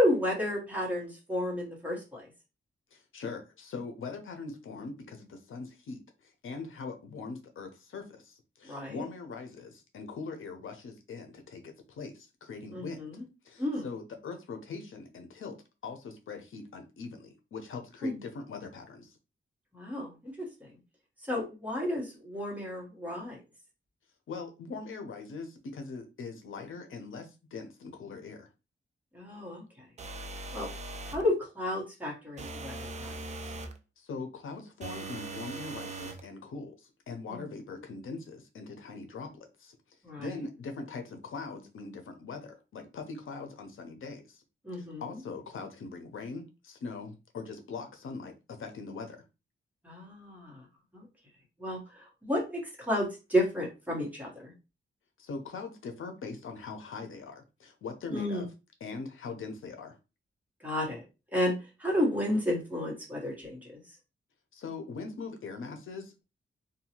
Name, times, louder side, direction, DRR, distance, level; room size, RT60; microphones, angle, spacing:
voice 1, 0.0-2.3 8.6-9.0 12.7-13.1 13.6-13.8 18.0-18.2 19.7-20.7 21.3-23.4 29.1-29.8 30.5-30.7 31.1-33.1 37.3-37.4 40.0-40.3 44.6-45.0 49.8-50.6 50.9-51.1 51.6-54.5 58.1-58.4 60.6-61.0 61.3-61.5 61.8-63.8, left 1 dB, 5° right, -3 dB, 1.1 m, -32 dB
voice 2, 2.9-13.2 13.4-15.6 15.8-19.2 24.3-28.5 34.0-44.4 44.8-49.2 55.2-58.5 58.8-60.0 64.5-66.2, left 4 dB, 75° left, 5 dB, 0.6 m, -42 dB
sound 1, 30.0-31.3 32.4-33.8 34.8-36.2, right 2 dB, 35° right, 0.4 m, -40 dB
2.6 x 2.2 x 2.8 m, 0.28 s
wide cardioid pair, 135°, 21 cm